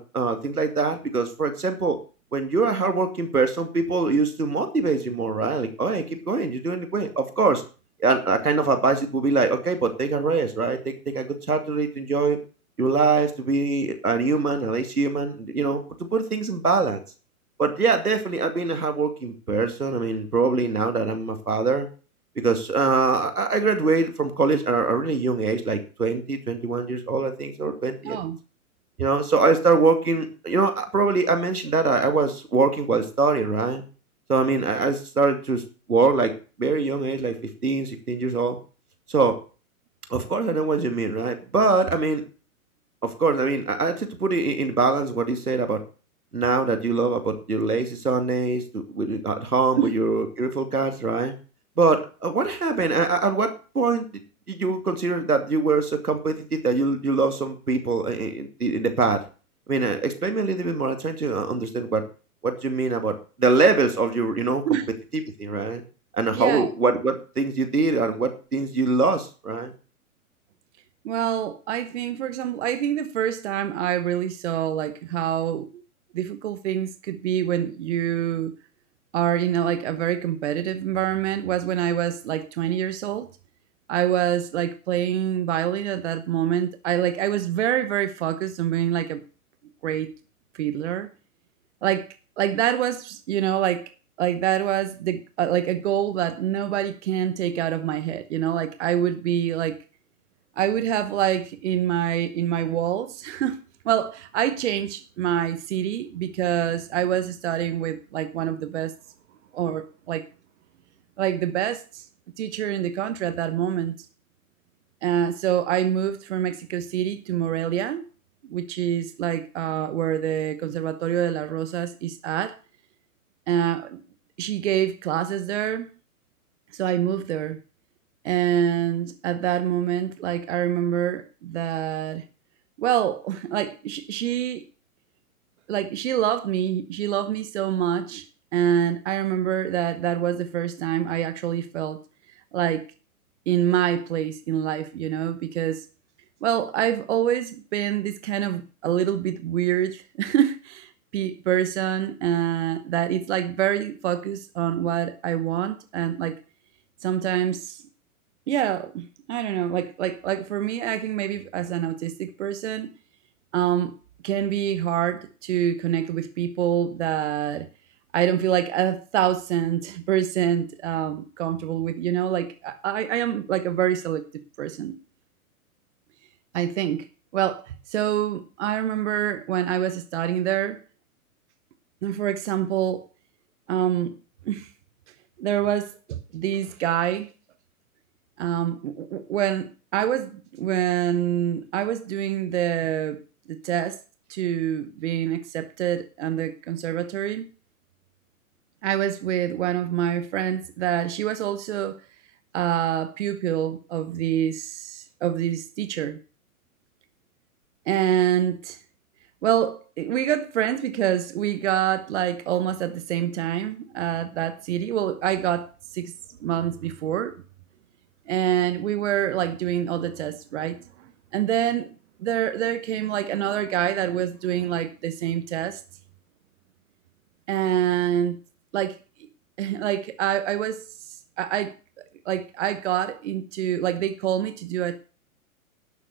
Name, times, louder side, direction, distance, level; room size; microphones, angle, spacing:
voice 1, 0.0-2.0 2.3-7.6 8.0-12.4 12.8-17.0 17.6-21.9 22.4-28.2 29.0-33.8 34.3-35.6 35.9-36.3 36.6-37.3 37.6-38.6 39.1-39.4 40.1-42.2 43.0-45.8 46.3-51.3 51.8-54.1 54.5-59.2 59.7-62.0 62.4-64.8 65.1-65.8 66.1-69.7, right 4 dB, 85° right, 2.5 m, -23 dB
voice 2, 28.0-28.4 49.8-49.9 64.6-64.9 66.3-66.7 71.0-75.8 76.1-78.5 79.1-83.3 83.9-89.2 89.8-90.1 90.5-91.1 91.8-92.1 92.4-93.9 94.2-99.8 100.6-103.6 103.8-108.9 109.5-110.2 111.2-112.0 112.4-114.0 115.0-118.0 118.5-122.6 123.5-124.0 124.4-125.9 126.7-127.6 128.2-132.2 132.8-134.6 135.7-138.3 138.5-142.0 142.5-142.9 143.5-145.9 146.4-156.4 157.0-157.8 158.5-162.9 163.5-163.9 164.2-167.7 168.1-174.2 174.6-175.0 176.5-177.1 177.3-180.8 182.0-183.1 183.7-184.1 184.4-184.7 185.4-187.3 188.4-193.2 193.5-194.0 194.3-197.5 198.8-202.0 202.5-206.2 207.9-208.8 209.4-216.1 216.4-217.3 218.3-220.8 221.3-221.9 222.2-225.8 227.5-228.4 228.7-229.0 229.6-230.8 231.4-231.7 232.2-235.0, right 11 dB, 50° right, 1.1 m, -26 dB
11.5 x 7.6 x 6.6 m
figure-of-eight pair, 120°, 44 cm